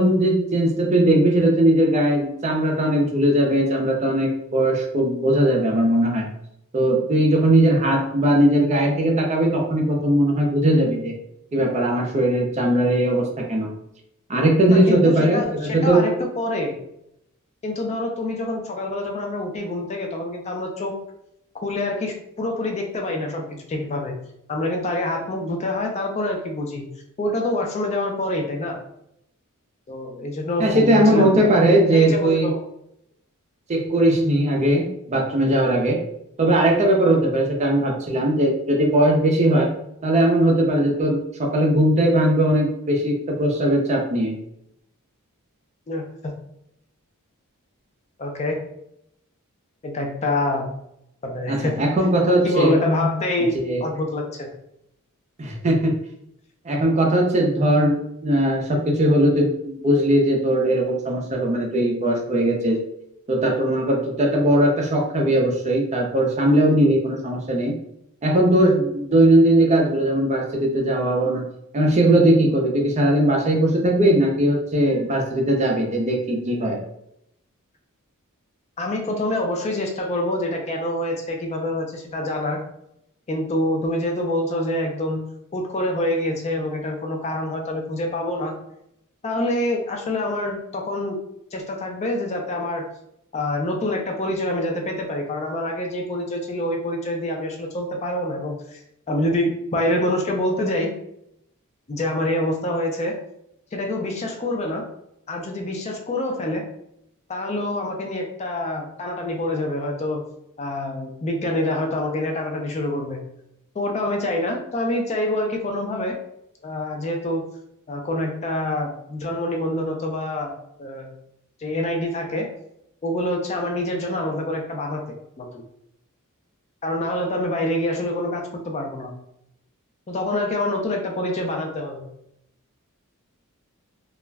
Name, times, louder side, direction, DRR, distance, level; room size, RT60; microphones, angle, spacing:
voice 1, 0.0-6.3 6.7-11.2 11.5-13.7 14.3-16.1 30.6-32.5 33.7-36.0 36.4-39.7 40.0-44.4 51.5-52.8 53.5-53.8 55.4-56.0 56.6-62.8 63.3-67.7 68.2-71.4 71.7-76.8, right 1 dB, 30° right, 1 dB, 0.4 m, -19 dB
voice 2, 14.7-16.8 17.6-20.9 21.6-24.2 24.5-26.9 27.2-28.8 29.9-32.6 45.9-46.3 48.2-48.5 49.8-50.7 51.2-51.7 52.4-53.5 53.8-54.5 78.8-82.6 83.3-85.3 85.5-88.5 89.2-91.2 91.5-92.9 93.3-98.8 99.1-100.9 101.9-103.1 103.7-104.8 105.3-106.6 107.3-110.2 110.6-113.2 113.8-116.2 116.6-117.4 117.9-120.5 120.8-121.2 121.6-122.5 123.0-125.0 125.4-125.6 126.8-129.1 130.1-132.1, left 1 dB, 30° left, 2 dB, 0.4 m, -26 dB
2.3 x 2.0 x 3.2 m, 0.77 s
head